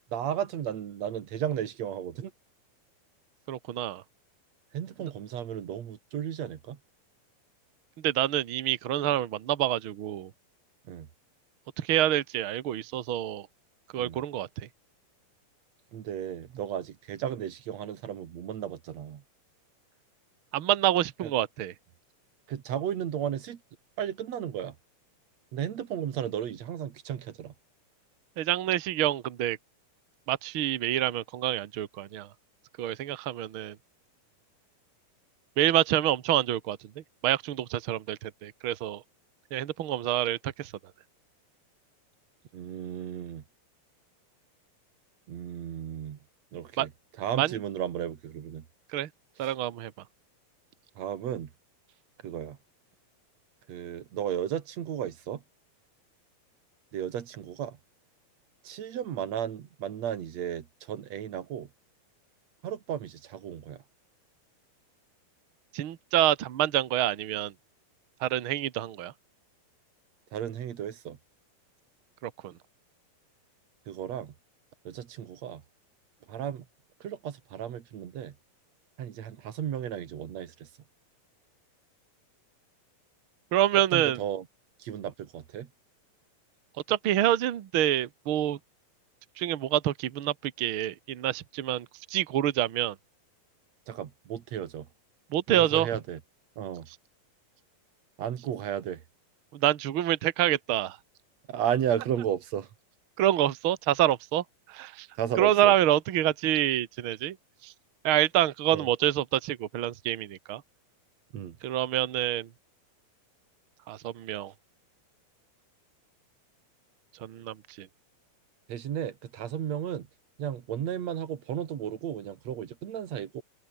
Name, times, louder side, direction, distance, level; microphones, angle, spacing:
voice 1, 0.1-2.3 4.7-6.8 10.9-11.1 14.0-14.2 15.9-19.2 21.2-21.3 22.5-23.6 24.0-24.7 25.5-27.5 42.5-43.4 45.3-46.2 46.5-46.9 47.2-48.6 51.0-51.5 52.2-52.6 53.7-55.4 56.9-57.8 58.6-61.7 62.6-63.8 70.3-71.2 73.9-74.3 74.8-75.6 76.3-76.6 77.0-78.3 79.0-80.7 83.7-84.4 84.8-85.7 93.9-94.9 95.5-96.2 96.6-96.9 98.2-99.0 101.5-102.7 105.2-105.7 108.7-108.9 111.3-111.6 118.7-120.1 120.4-123.4, right 9 dB, 55° right, 2.5 m, -34 dB
voice 2, 3.5-4.0 8.0-10.3 11.8-13.5 13.9-14.5 20.5-21.7 28.4-29.6 30.3-32.3 32.8-33.7 35.6-36.8 37.2-39.0 39.5-40.7 46.8-46.9 47.4-47.5 48.9-49.1 49.4-49.9 65.7-67.5 68.2-69.1 72.2-72.5 83.5-84.2 86.9-88.6 89.4-92.9 95.3-95.9 99.5-101.0 103.2-104.4 104.7-105.1 105.4-107.4 107.6-107.7 108.0-110.6 111.6-112.5 113.9-114.5 117.2-117.9, right 13 dB, 75° right, 1.2 m, -27 dB
omnidirectional pair, 4.2 m